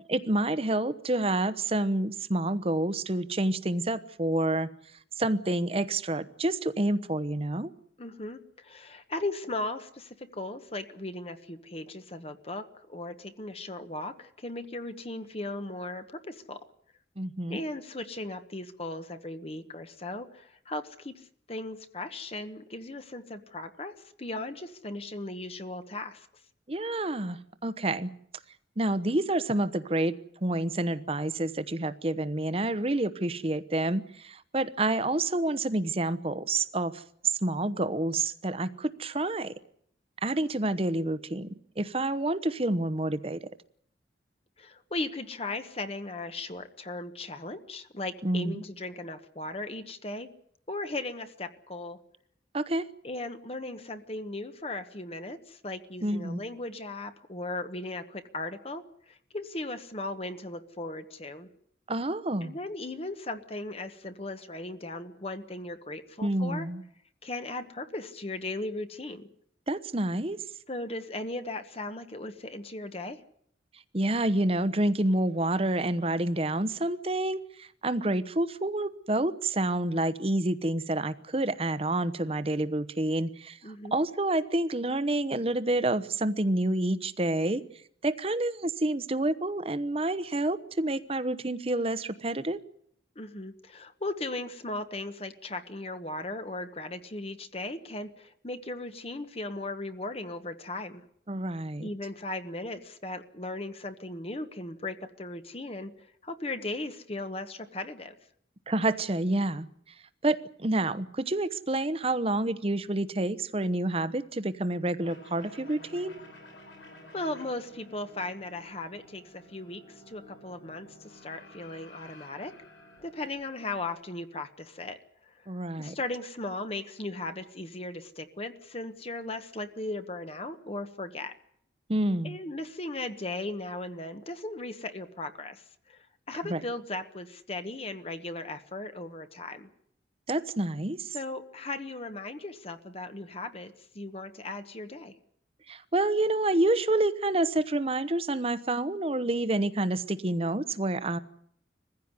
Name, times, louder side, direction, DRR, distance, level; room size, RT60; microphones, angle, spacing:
voice 1, 0.1-4.7 5.2-7.7 17.2-17.6 26.7-28.1 28.8-30.2 30.4-39.5 40.2-43.4 48.2-48.6 52.5-52.9 56.0-56.4 61.9-62.6 66.2-66.8 69.7-70.4 73.9-87.6 88.0-92.6 101.3-101.9 108.7-109.7 110.2-116.1 125.5-125.9 131.9-132.4 136.5-136.6 140.3-141.2 145.7-151.2, right 2 dB, 30° right, 13 dB, 0.9 m, -28 dB
voice 2, 8.0-16.6 17.5-26.3 44.6-50.3 50.7-52.0 53.0-61.5 62.4-66.7 67.2-69.3 70.7-73.2 83.6-83.9 93.2-101.0 101.8-108.1 117.1-122.5 123.0-125.5 125.8-131.3 132.2-139.7 141.1-145.1, left 2 dB, 30° left, 9 dB, 1.1 m, -37 dB
sound 1, 115.0-124.0, left 1 dB, 85° left, 6.2 m, -52 dB
22.5 x 15.5 x 9.7 m, 0.69 s
head